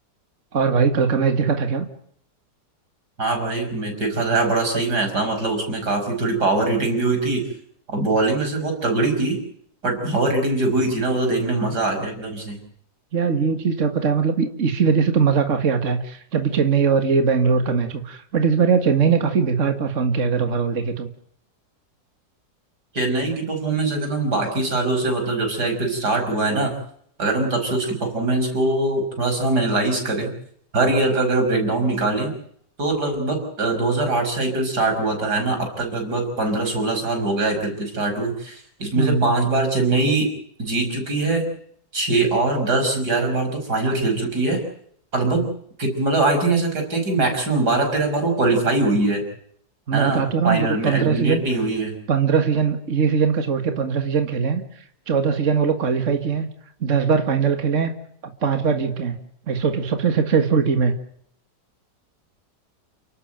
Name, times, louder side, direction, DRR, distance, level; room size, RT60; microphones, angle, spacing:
voice 1, 0.5-1.9 13.1-21.1 39.0-39.3 49.9-51.4 52.1-54.6 55.1-56.5 56.8-57.9 58.4-59.2 59.5-60.9, right 6 dB, 50° right, 6 dB, 2.2 m, -20 dB
voice 2, 3.2-7.4 7.9-9.4 9.8-12.6 22.9-26.7 27.2-30.3 30.7-32.3 32.8-40.3 40.6-41.4 41.9-44.6 45.1-45.5 45.8-49.2 49.9-51.9, right 2 dB, 75° right, 4 dB, 6.2 m, -22 dB
30.0 x 12.5 x 9.1 m, 0.67 s
omnidirectional pair, 1.8 m